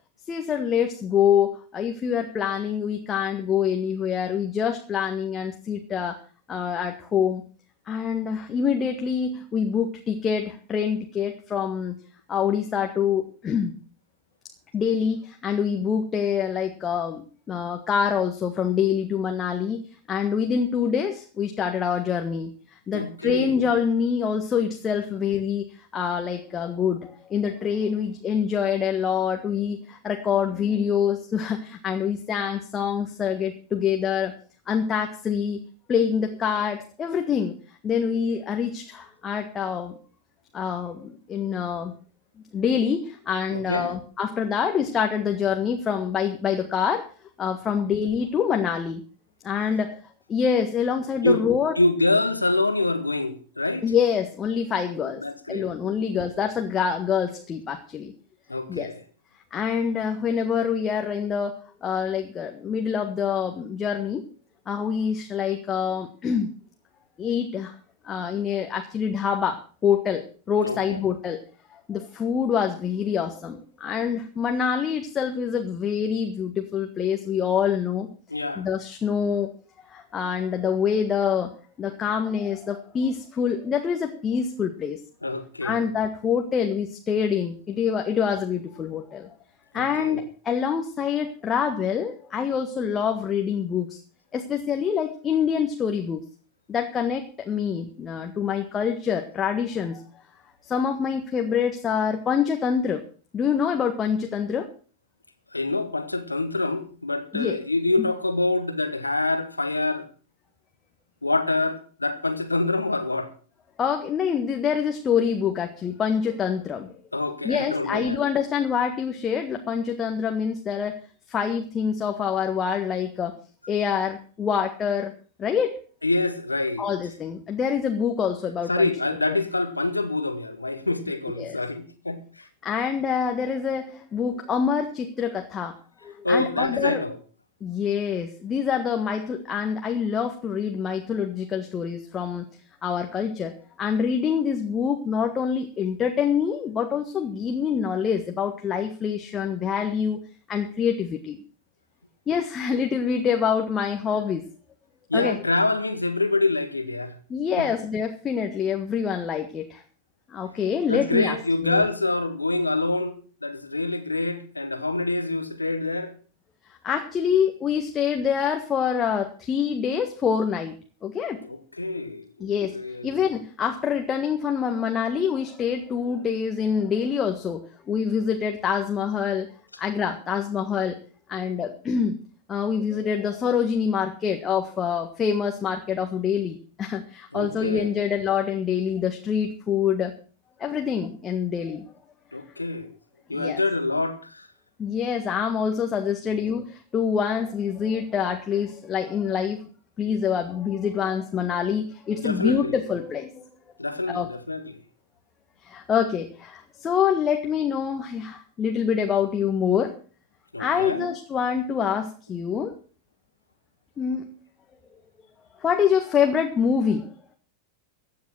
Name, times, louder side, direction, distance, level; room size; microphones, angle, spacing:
voice 1, 0.3-6.2 6.5-7.4 7.9-12.0 12.3-13.7 14.7-19.8 20.1-34.3 34.7-35.6 35.9-37.5 37.8-39.9 40.5-41.9 42.5-47.1 47.4-49.0 49.4-49.9 50.3-51.7 53.8-55.2 55.5-58.1 58.7-58.9 59.5-61.6 61.8-64.2 64.7-66.5 67.2-67.7 68.0-71.4 71.7-78.1 78.5-79.5 79.9-81.5 81.8-85.0 85.6-89.3 89.7-94.0 94.3-96.2 96.7-100.0 100.6-103.0 103.3-104.7 107.3-107.6 113.8-117.0 117.4-121.0 121.3-123.4 123.7-125.1 125.4-125.7 126.8-128.9 129.3-129.4 131.4-131.6 132.6-135.7 136.0-137.0 137.6-142.4 142.8-150.2 150.5-151.4 152.3-154.4 155.1-155.4 157.3-159.8 160.3-161.4 161.6-161.8 166.8-170.8 171.0-171.4 172.4-172.8 173.0-179.5 179.8-181.0 181.3-182.2 182.5-190.1 190.6-191.8 193.3-193.6 194.8-199.6 200.0-203.4 204.1-204.3 205.6-209.9 210.6-212.8 214.0-214.3 215.6-217.3, left 7 dB, 25° left, 1.7 m, -26 dB
voice 2, 22.9-23.6 43.5-43.9 51.2-53.9 55.2-55.6 56.0-56.2 58.5-59.0 70.6-71.0 78.3-78.7 85.2-85.8 89.8-90.3 105.5-110.1 111.2-113.3 117.1-118.2 126.0-126.9 128.7-132.5 136.2-137.2 155.1-157.2 157.6-157.7 160.9-163.2 163.4-166.1 171.4-173.1 187.3-187.9 192.3-193.0 193.3-194.5 202.1-202.7 203.8-204.8 210.5-211.1, left 2 dB, 80° left, 1.6 m, -26 dB
16.0 x 9.6 x 6.0 m
figure-of-eight pair, 90°, 0 cm